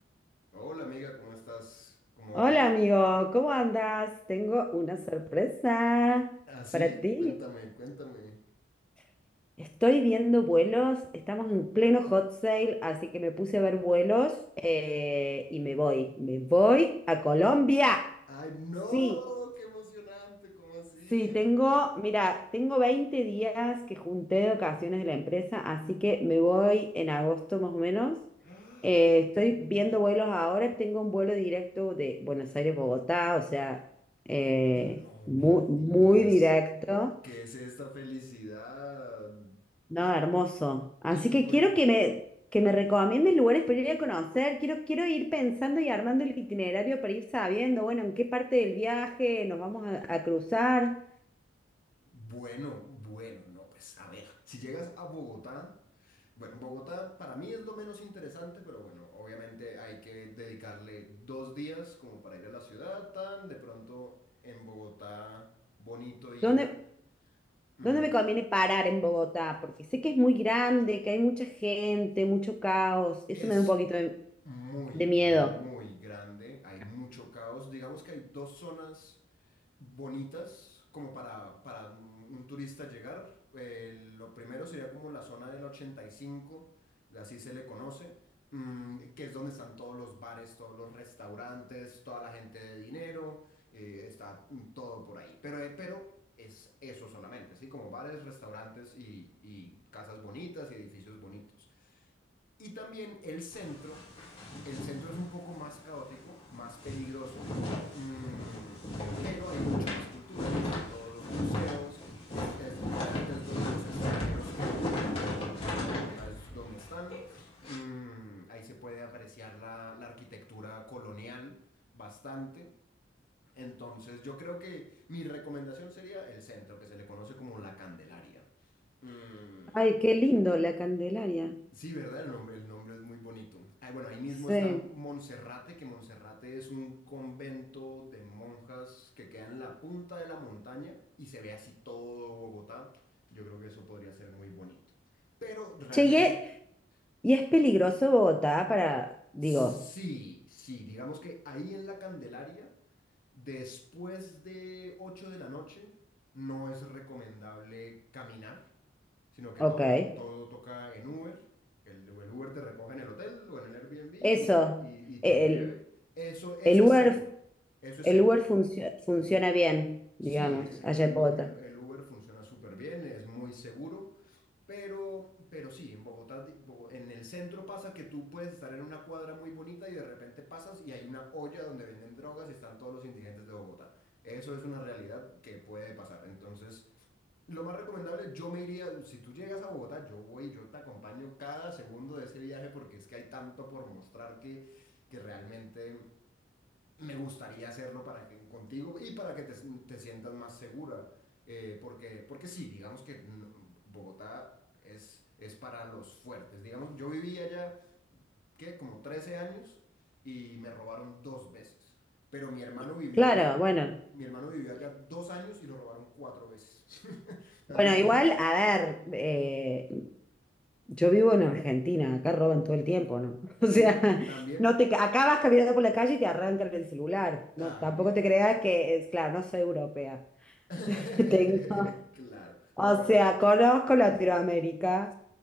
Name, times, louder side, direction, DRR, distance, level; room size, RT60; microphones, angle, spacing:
voice 1, 0.5-2.6 4.5-4.6 6.5-8.4 18.3-21.4 28.4-29.0 34.7-36.5 37.2-39.5 41.1-41.7 52.1-55.7 56.0-64.2 64.4-65.5 65.8-66.7 67.8-68.1 73.3-73.7 74.4-79.2 79.8-86.7 87.1-88.1 88.5-96.1 96.4-101.5 101.8-102.1 102.6-104.0 104.3-107.5 107.9-108.8 109.2-121.6 121.9-122.7 123.5-128.4 129.0-129.8 131.7-142.9 143.3-144.8 145.4-146.3 149.4-152.7 153.3-155.9 156.3-158.6 159.3-161.5 161.9-165.8 166.2-167.2 167.8-168.3 170.2-174.4 174.7-183.9 184.2-186.8 187.5-196.1 197.0-201.1 201.5-204.5 204.8-207.9 208.1-208.2 208.6-209.8 210.2-211.9 212.3-213.5 214.1-218.1 223.7-224.0 224.3-224.7 227.6-228.4 230.7-233.2, left 1 dB, 50° left, 1 dB, 1.3 m, -44 dB
voice 2, 2.3-6.4 6.7-7.3 9.6-18.1 18.9-19.1 21.1-28.2 28.8-33.8 34.3-35.0 35.3-37.2 39.9-42.2 42.5-51.0 66.4-66.7 67.8-74.2 74.9-75.6 129.7-131.6 134.5-134.8 145.9-146.4 147.2-149.9 159.6-160.1 164.2-164.8 165.2-165.7 166.7-167.2 168.0-171.5 213.2-213.9 217.7-220.1 221.0-224.3 224.6-230.2 230.9-231.9 232.8-235.1, left 1 dB, 5° left, 5 dB, 0.4 m, -26 dB
sound 1, 103.5-105.8 106.1-106.2 106.6-117.7, left 1 dB, 30° left, 2.6 m, -36 dB
12.5 x 5.9 x 3.5 m, 0.73 s
head